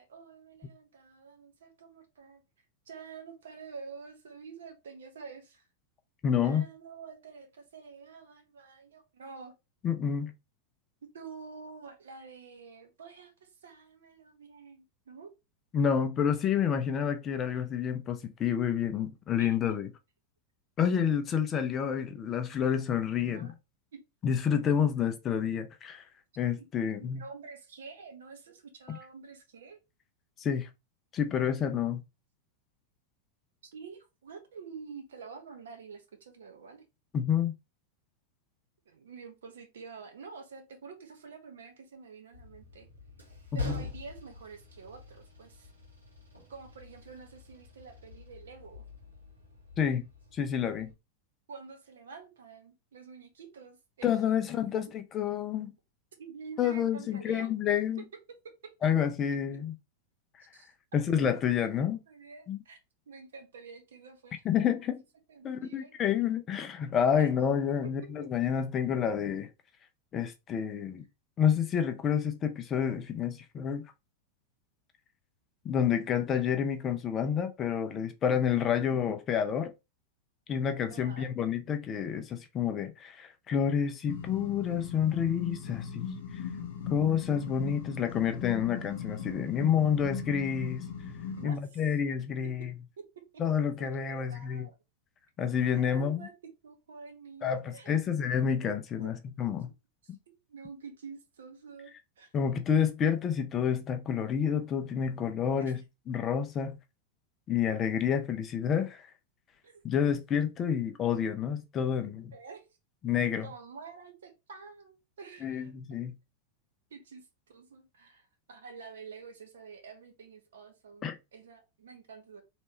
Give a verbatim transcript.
Hoy me levantaba un salto mortal. Ya no paro de beber, subí sartén, ya sabes. No. Ya no volteretas se llegaba al baño. No. Mm -mm. No, la de voy a pasármelo bien, ¿no? No, pero sí me imaginaba que era algo así bien positivo y bien lindo de, oye, el sol salió y las flores sonríen. Disfrutemos nuestro día. Este, Hombres G, ¿no has escuchado Hombres G? sí, sí, pero esa no. Sí, what? Te la voy a mandar y la escuchas luego, ¿vale? Ujú. Bien positiva. No, o sea, te juro que esa fue la primera que se me vino a la mente. Pero Ujú. hay días mejores que otros, pues. Como por ejemplo, no sé si viste la peli de Lego. Sí, sí, sí la vi. Cuando se levantan los muñequitos. Todo es fantástico. Todo es increíble. Algo así. Esa es la tuya, ¿no? Me encantaría que eso fuera. Es increíble. Ay, no, yo, yo en las mañanas tengo la de, este, no sé si recuerdas este episodio de Phineas y Ferb, donde canta Jeremy con su banda, pero le disparan el rayo feador y una canción bien bonita que es así como de flores y puras sonrisas y cosas bonitas. La convierten en una canción así de mi mundo es gris, mi materia es gris, todo lo que veo es gris. Así bien emo. Ah, pues esa sería mi canción, así como, No, qué chistoso. como que tú despiertas y todo está colorido, todo tiene colores, rosa y alegría, felicidad. Yo despierto y odio, ¿no? Es todo en negro. Como muéranse todos. Sí, sí. Qué chistoso. Ah, la de Lego es esa de Everything is Awesome. Esa, me encanta esa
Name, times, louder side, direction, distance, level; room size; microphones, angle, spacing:
voice 1, 0.0-2.4 2.9-5.7 6.4-9.5 11.1-15.3 19.4-19.6 23.1-23.5 23.9-24.0 26.6-26.7 27.0-29.8 33.7-36.8 38.8-42.9 43.5-45.7 46.5-48.8 51.5-54.8 56.2-57.5 60.5-60.7 61.3-61.4 62.1-62.8 63.1-64.4 65.3-65.9 67.1-67.3 70.8-70.9 80.9-81.3 91.4-91.8 93.8-94.8 95.7-96.3 96.6-98.2 99.0-99.1 99.6-99.7 100.0-100.1 100.5-102.3 105.5-105.6 109.6-109.8 112.3-112.7 113.2-115.7 116.9-122.4, right 5 dB, 65° right, 1.1 m, -48 dB
voice 2, 6.2-6.7 9.8-10.3 15.7-19.9 20.8-23.5 24.2-26.0 26.4-27.2 28.9-29.0 30.4-30.7 31.1-32.0 37.1-37.5 43.5-43.7 49.8-50.0 50.3-50.9 54.0-55.7 56.6-58.0 58.8-59.7 60.9-62.0 62.5-62.6 64.4-65.0 65.4-69.5 70.1-71.0 71.4-73.9 75.6-79.7 80.5-86.1 86.9-90.9 91.4-92.7 93.4-94.7 95.4-96.3 97.4-99.7 102.3-105.8 106.1-106.8 107.5-109.1 109.8-112.3 113.0-113.5 115.4-116.1 121.0-121.1, left 8 dB, 25° left, 0.6 m, -29 dB
Train, 42.3-50.9, left 4 dB, 90° right, 1.6 m, -45 dB
sound 1, 84.1-91.4, left 6 dB, 60° left, 1.0 m, -38 dB
3.3 x 3.0 x 3.0 m
figure-of-eight pair, 90°, 0 cm